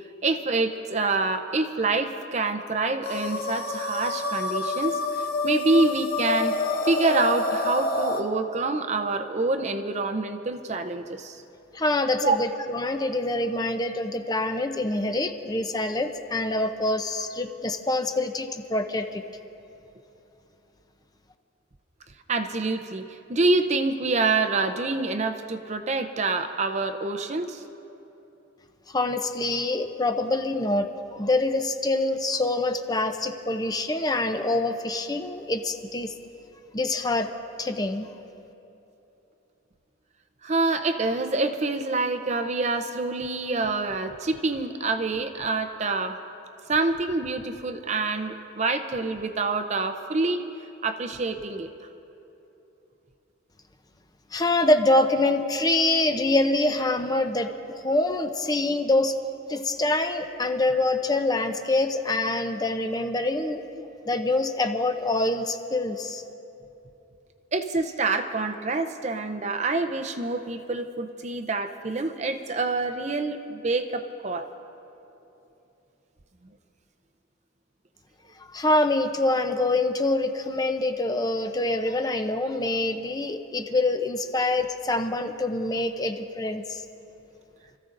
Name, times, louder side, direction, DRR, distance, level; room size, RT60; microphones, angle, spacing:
voice 1, 0.2-6.6 6.8-11.4 12.2-12.4 22.3-27.6 40.4-46.2 46.7-50.5 50.8-51.7 67.5-74.5, right 3 dB, 35° right, 6 dB, 0.6 m, -26 dB
sound 1, 3.0-8.2, left 3 dB, 50° left, 1.1 m, -28 dB
voice 2, 11.7-19.2 28.9-36.1 36.7-37.3 37.6-38.1 54.3-59.2 59.5-63.6 64.1-66.2 78.4-86.8, left 2 dB, 20° left, 6 dB, 0.6 m, -25 dB
29.5 x 14.5 x 2.6 m, 3.0 s
head